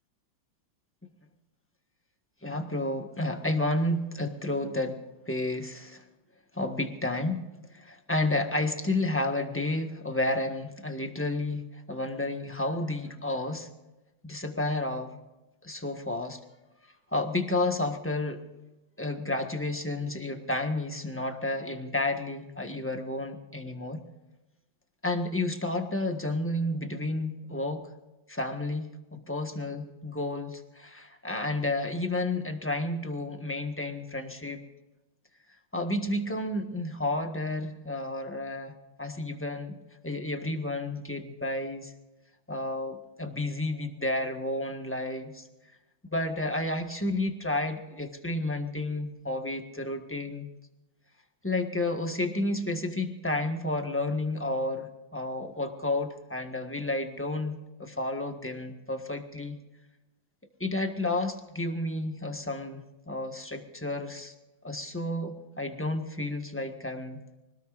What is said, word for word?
Yeah, bro. Uh, I want uh, throw that base a big time, and uh, I still have a day where I'm uh, literally wondering how the hours disappear of so fast. Uh, because after uh, graduations, your time is not uh, entirely uh, your own anymore, and you start uh, juggling between work, family, or personal goals, and uh, even uh, trying to maintain friendship, uh, which become harder or uh, as even e- everyone get by uh, uh, busy with their own lives. But uh, I actually tried experimenting uh, with routine, like uh, setting a specific time for learning or uh, workout, and uh, will I don't follow them perfectly, it at last give me uh, some uh, structures, uh, so I don't feel like I'm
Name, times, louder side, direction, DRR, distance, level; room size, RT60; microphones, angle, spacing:
voice 1, 2.4-6.0 6.5-7.4 7.7-13.7 14.2-15.1 15.6-16.4 17.1-18.4 19.0-24.1 25.0-27.9 28.3-34.6 35.7-38.7 39.0-39.7 40.0-41.9 42.5-45.5 46.1-50.5 51.4-59.6 60.6-62.8 63.1-64.3 64.6-67.2, left 2 dB, 5° left, 4 dB, 1.2 m, -31 dB
25.0 x 19.0 x 2.6 m, 1.0 s
omnidirectional pair, 2.3 m